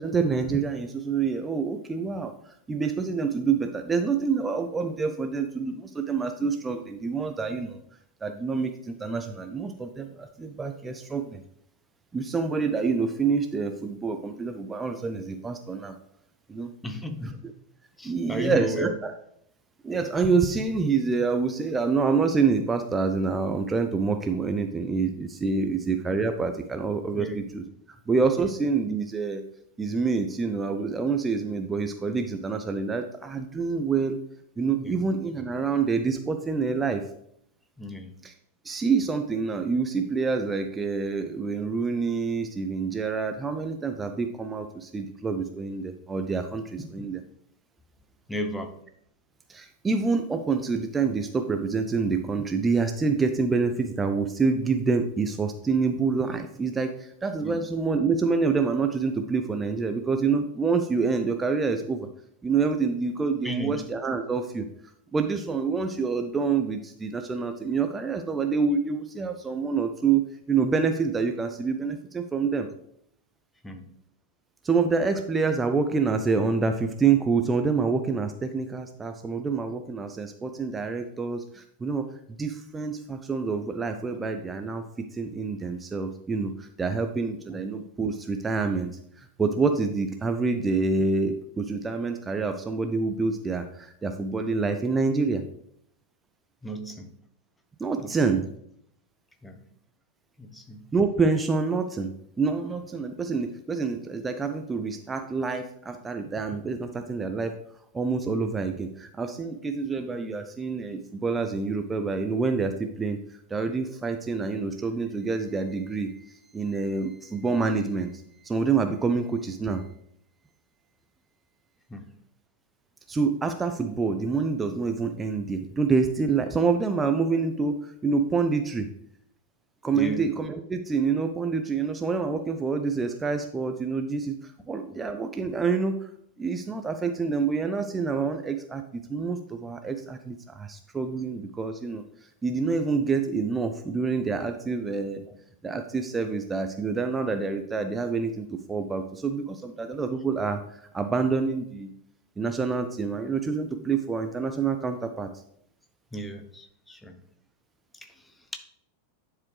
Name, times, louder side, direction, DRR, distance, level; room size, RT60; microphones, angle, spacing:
voice 1, 0.0-7.8 8.2-11.4 12.1-15.9 16.5-16.7 17.2-17.3 18.0-19.1 19.8-27.6 28.1-29.4 29.8-34.2 34.6-37.0 38.2-38.3 38.6-47.2 49.5-62.1 62.4-64.7 65.1-70.2 70.5-72.7 74.6-82.1 82.4-84.8 85.1-88.9 89.2-95.4 97.8-98.5 100.9-102.1 102.4-107.5 107.9-113.2 113.5-119.8 123.1-128.9 129.8-136.1 136.4-138.8 139.1-142.0 142.4-145.3 145.6-151.9 152.4-155.3, right 4 dB, 15° right, 7 dB, 0.5 m, -27 dB
voice 2, 16.8-17.5 18.0-18.9 25.6-25.7 27.1-27.4 28.4-28.5 34.7-35.0 37.8-38.1 48.3-48.8 57.4-57.6 63.4-63.8 73.6-73.9 87.5-87.6 96.6-97.1 98.0-98.1 99.4-99.6 100.4-100.9 121.9-122.0 129.9-130.3 145.3-145.4 156.1-157.2 157.9-158.6, equal, 5° left, 6 dB, 0.9 m, -35 dB
10.5 x 4.7 x 3.3 m, 0.70 s
figure-of-eight pair, 90°, 0 cm